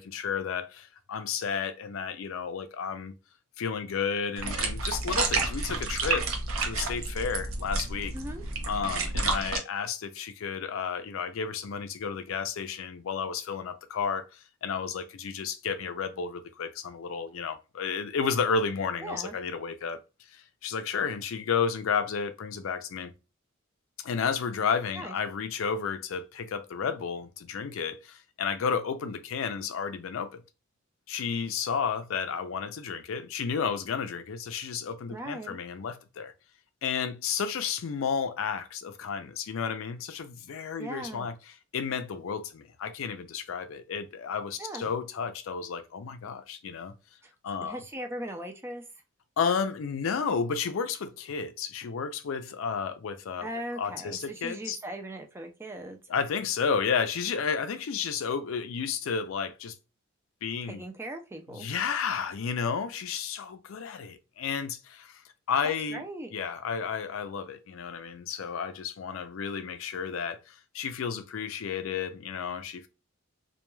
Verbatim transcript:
making sure that I'm set and that, you know, like, I'm feeling good and and just little things. We took a trip to the state fair last week, Mhm. um, and I asked if she could, uh, you know, I gave her some money to go to the gas station while I was filling up the car, and I was like, "Could you just get me a Red Bull really quick? 'Cause I'm a little, you know" it it was the early morning. I was like, Yeah. "I need to wake up." She's like, "Sure," and she goes and grabs it, brings it back to me. And as we're driving, I Nice. reach over to pick up the Red Bull to drink it, and I go to open the can, and it's already been opened. She saw that I wanted to drink it. She knew I was gonna drink it, so she just opened the can for Right. me and left it there. And such a small act of kindness, you know what I mean? Such a very, very small Yeah. act. It meant the world to me. I can't even describe it. It I was Yeah. so touched. I was like, "Oh my gosh," you know? Has Um she ever been a waitress? um, no, but she works with kids. She works with, uh with, uh, like, Okay, so autistic she's used kids. to saving it for the kids. I think so, yeah. She's ju I I think she's just o uh, used to, like, just being Taking care of people. Yeah, you know? She's so good at it, and That's I great. yeah, I I I love it, you know what I mean? So I just wanna really make sure that she feels appreciated, you know, she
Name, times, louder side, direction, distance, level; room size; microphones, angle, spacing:
voice 1, 0.0-3.1 3.6-6.3 6.6-8.1 8.7-14.2 14.6-20.0 20.3-23.1 24.0-30.4 31.1-36.3 36.8-41.3 41.7-46.9 47.4-47.8 49.4-53.5 53.8-54.8 56.1-59.7 60.4-60.8 61.5-65.2 65.5-66.0 66.3-72.9, left 6 dB, 75° left, 0.4 m, -32 dB
sound 1, 4.4-9.6, right 3 dB, 85° right, 0.6 m, -30 dB
voice 2, 8.1-8.4 19.0-19.4 24.9-25.1 35.1-35.6 40.8-41.3 44.6-44.8 47.2-47.3 47.6-48.9 53.4-56.0 60.7-61.7 65.6-66.3, right 1 dB, 10° right, 0.4 m, -39 dB
2.2 x 2.2 x 3.0 m
head